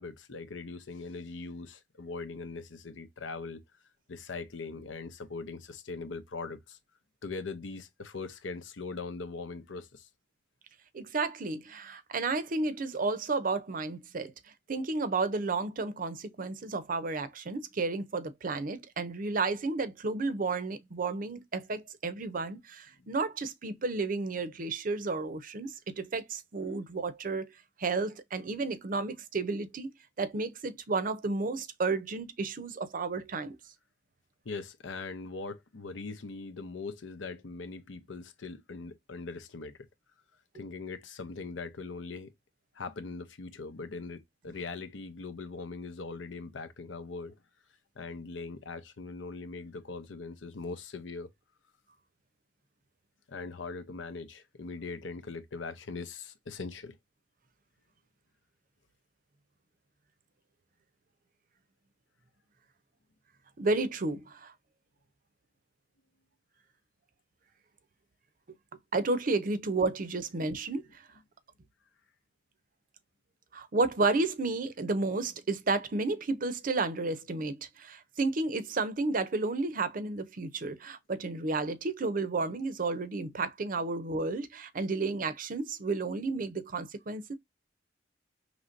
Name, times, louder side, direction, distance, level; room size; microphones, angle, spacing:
voice 1, 0.0-3.6 4.1-6.8 7.2-10.1 23.0-23.1 34.4-39.9 40.5-42.3 42.7-47.4 48.0-51.3 53.3-57.0, left 4 dB, 85° left, 0.7 m, -41 dB
voice 2, 10.9-14.3 14.7-27.5 27.8-29.9 30.2-33.6 63.6-64.5 68.9-71.0 73.5-87.3, right 3 dB, 45° right, 0.6 m, -32 dB
5.1 x 3.1 x 2.5 m
head